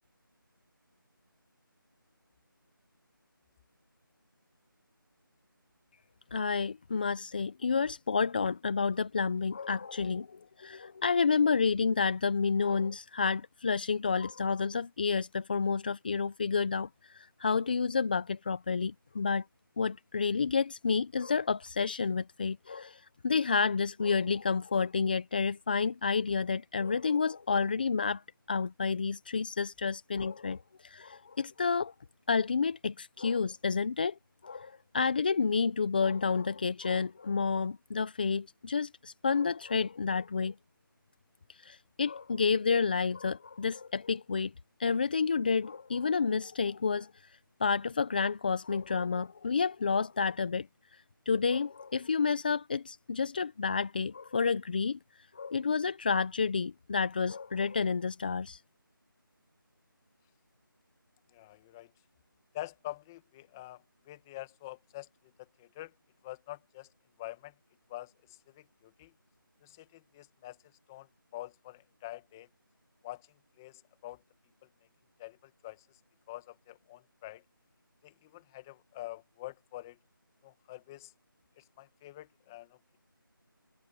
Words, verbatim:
I must say, you are spot on about the plumbing actually. I remember reading that the Minoans had flushing toilets thousands of years before most of Europe figured out how to use a bucket properly. But what really gets me is their obsession with fate. They had this weirdly comforting yet terrifying idea that everything was already mapped out by these three sisters spinning thread. It's the ultimate excuse, isn't it? I didn't mean to burn down the kitchen. Mom, the fates just spun the thread that way. It gave their lives a, this epic weight. Everything you did, even a mistake, was part of a grand cosmic drama. We have lost that a bit. Today, if you mess up, it's just a bad day. For a Greek, it was a tragedy that was written in the stars. Yeah, you're right. That's probably why, uh, why they are so obsessed with the theater. It was not just environment; it was a civic duty. You sit in these massive stone halls for an entire day, watching plays about the people making terrible choices because of their own pride. They even had a uh, word for it, no herbis. It's my favorite uh, no,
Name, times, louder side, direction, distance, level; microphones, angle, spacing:
voice 1, 6.3-19.4 19.8-28.2 28.5-31.9 32.3-40.5 41.5-44.5 44.8-47.1 47.6-50.7 51.2-55.0 55.3-58.6, left 5 dB, 25° left, 1.2 m, -30 dB
voice 2, 61.3-61.9 62.5-65.1 65.6-65.9 66.2-66.9 67.2-67.5 67.9-68.1 68.5-69.1 69.6-70.6 70.9-71.1 71.3-72.5 73.0-73.3 73.6-74.2 75.2-75.8 76.3-77.4 78.0-80.0 80.4-81.1 81.6-83.0, left 16 dB, 10° left, 1.5 m, -46 dB
figure-of-eight pair, 175°, 12 cm